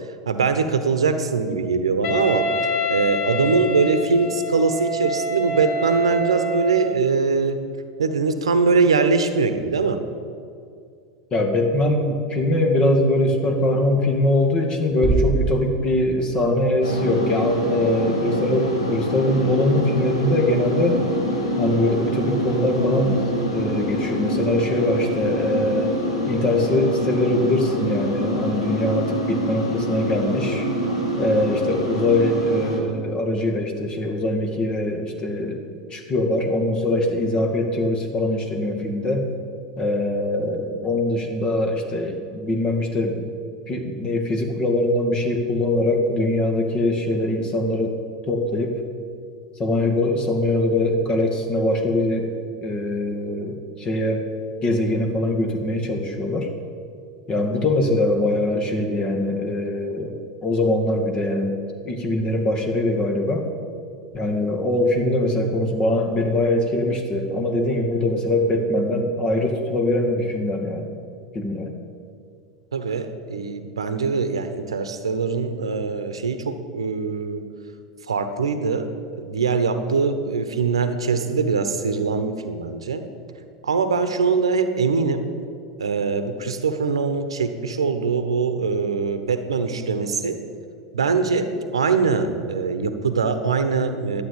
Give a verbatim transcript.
Ha, bence katılacaksın gibi geliyor bana ama, eee, adamın böyle film skalası içerisinde bu Batman'ler biraz böyle, eee, ne denir, tam böyle yerleşmiyor gibi değil mi? Ya Batman filmi biraz böyle süper kahraman filmi olduğu için böyle çok ütopik bir sahnesi yok. Ya e, Christopher Christopher Nolan'ın filmlerinde genelde hani böyle ütopik konular falan e, geçiyor. Mesela şey var işte e, Interstellar'ı bilirsin yani. Hani dünya artık bitme noktasına gelmiş. E, işte uzay e, aracıyla işte şey uzay mekiğiyle işte çıkıyorlar. Ondan sonra işte izafiyet teorisi falan işleniyor filmde. Ee, Onun dışında işte bilmem işte fi- ne, fizik kurallarından bir şey kullanarak dünyadaki şeyleri insanları toplayıp Samanyolu, Samanyolu galaksisine başka bir e, şeye gezegene falan götürmeye çalışıyorlar. Yani bu da mesela bayağı şeydi yani e, o zamanlar bir de yani iki binlerin başlarıydı galiba. Yani o filmde mesela konusu bana beni bayağı etkilemişti. Ama dediğim gibi burada mesela Batman'den ayrı tutulabilen bir filmler yani. Film yani. Tabii, eee, bence de yani Interstellar'ın eee, şeyi çok eee, farklıydı. Diğer yaptığı eee, filmler içerisinde biraz sıyrılan bir film bence. Ama ben şunu da hep eminim. Eee, bu Christopher Nolan'ın çekmiş olduğu bu eee, Batman üçlemesi bence aynı eee, yapıda, aynı eee,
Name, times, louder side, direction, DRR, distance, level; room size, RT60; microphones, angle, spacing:
voice 1, 0.3-7.6 8.0-10.0 72.7-77.4 78.1-78.9 79.2-83.0 83.6-85.2 85.8-90.4 90.9-94.2, right 4 dB, 85° right, 10 dB, 1.0 m, -22 dB
Wind instrument woodwind instrument, 2.0-7.0, equal, 50° left, 1.5 m, -26 dB
voice 2, 11.3-21.0 21.6-23.2 23.5-25.9 26.3-30.6 31.2-35.6 35.9-39.3 39.8-43.2 43.7-47.9 48.3-48.8 49.6-52.3 52.6-54.2 54.6-56.5 57.3-60.1 60.4-61.6 61.8-63.5 64.1-70.9 71.3-71.7, left 1 dB, 30° left, 3 dB, 2.3 m, -22 dB
Bass drum, 15.0-16.4, right 2 dB, ahead, 1.9 m, -24 dB
sound 1, 16.8-32.8, equal, 80° left, 2.3 m, -26 dB
12.0 x 8.5 x 8.7 m, 2.3 s
hypercardioid pair, 85°, 3 cm